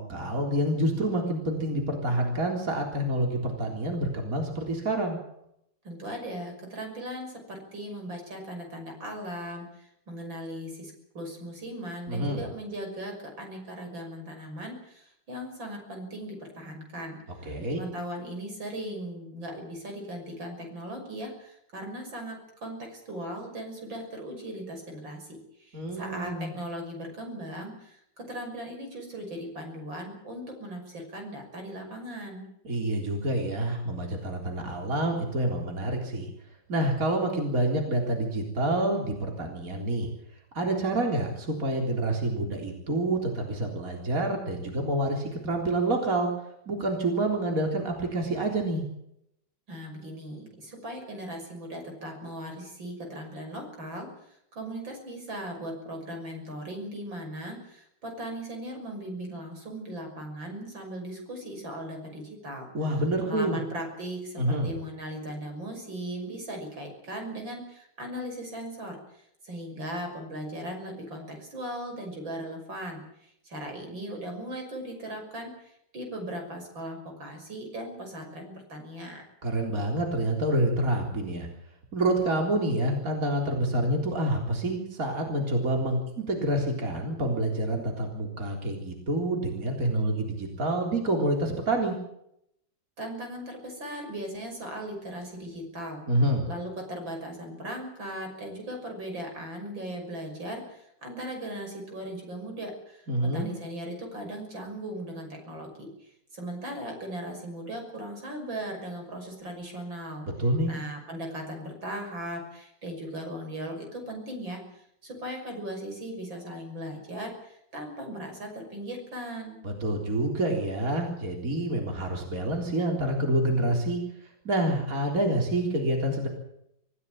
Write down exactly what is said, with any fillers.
lokal yang justru makin penting dipertahankan saat teknologi pertanian berkembang seperti sekarang? Tentu ada keterampilan seperti membaca tanda-tanda alam, mengenali siklus musiman, dan juga Mhm. menjaga keanekaragaman tanaman yang sangat penting dipertahankan. Oke. Pengetahuan ini sering nggak bisa digantikan teknologi ya, karena sangat kontekstual dan sudah teruji lintas generasi. Saat Hmm. teknologi berkembang, keterampilan ini justru jadi panduan untuk menafsirkan data di lapangan. Iya juga ya, membaca tanda-tanda alam itu emang menarik sih. Nah, kalau makin banyak data digital di pertanian nih, ada cara nggak supaya generasi muda itu tetap bisa belajar dan juga mewarisi keterampilan lokal, bukan cuma mengandalkan aplikasi aja nih? Nah, begini, supaya generasi muda tetap mewarisi keterampilan lokal, komunitas bisa buat program mentoring di mana petani senior membimbing langsung di lapangan sambil diskusi soal data digital. Wah, bener tuh. Pengalaman praktik seperti Mhm. mengenali tanda musim bisa dikaitkan dengan analisis sensor, sehingga pembelajaran lebih kontekstual dan juga relevan. Cara ini udah mulai tuh diterapkan di beberapa sekolah vokasi dan pesantren pertanian. Keren banget ternyata udah diterapin ya. Menurut kamu nih ya, tantangan terbesarnya tuh apa sih saat mencoba mengintegrasikan pembelajaran tatap muka kayak gitu dengan teknologi digital di komunitas petani? Tantangan terbesar biasanya soal literasi digital, Mhm. lalu keterbatasan perangkat, dan juga perbedaan gaya belajar antara generasi tua dan juga muda. Mhm. Petani senior itu kadang canggung dengan teknologi, sementara generasi muda kurang sabar dengan proses tradisional. Betul nih. Nah, pendekatan bertahap dan juga ruang dialog itu penting ya, supaya kedua sisi bisa saling belajar tanpa merasa terpinggirkan. Betul juga ya. Jadi memang harus balance ya antara kedua generasi. Nah, ada nggak sih kegiatan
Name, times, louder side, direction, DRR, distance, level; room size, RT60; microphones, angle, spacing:
voice 1, 0.0-5.2 12.1-12.4 17.4-17.8 25.7-26.5 32.6-36.3 36.7-40.1 40.5-46.3 46.7-48.8 62.7-63.6 64.4-64.7 79.4-81.5 81.9-92.0 96.1-96.5 103.1-103.5 110.4-110.7 119.6-124.0 124.5-126.3, right 1 dB, 45° right, 2 dB, 4.2 m, -27 dB
voice 2, 5.8-32.5 49.7-54.1 54.6-62.7 63.2-69.0 69.4-79.2 93.0-96.0 96.5-103.1 103.3-110.2 110.7-119.6, right 1 dB, 85° right, 3 dB, 6.9 m, -38 dB
25.5 x 16.0 x 7.6 m, 0.75 s
omnidirectional pair, 2.0 m